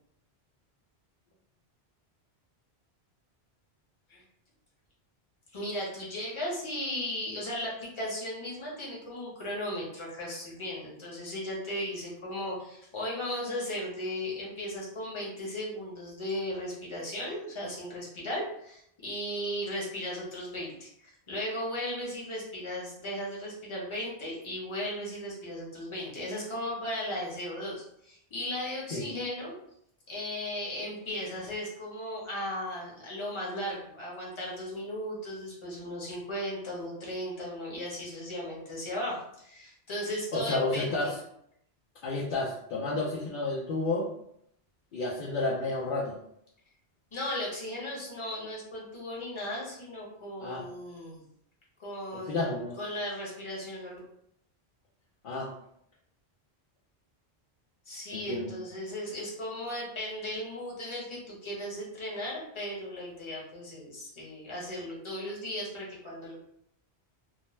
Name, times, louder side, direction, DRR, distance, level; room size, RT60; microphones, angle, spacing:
voice 1, 5.5-29.5 30.1-41.1 47.1-51.2 51.8-54.0 57.9-66.4, left 1 dB, 30° left, -4 dB, 0.8 m, -36 dB
voice 2, 40.3-41.2 42.0-44.1 44.9-46.2 50.4-50.7 52.1-52.8 55.2-55.5 58.1-58.5, left 2 dB, 60° left, -5 dB, 0.7 m, -31 dB
2.4 x 2.0 x 3.0 m, 0.73 s
omnidirectional pair, 1.1 m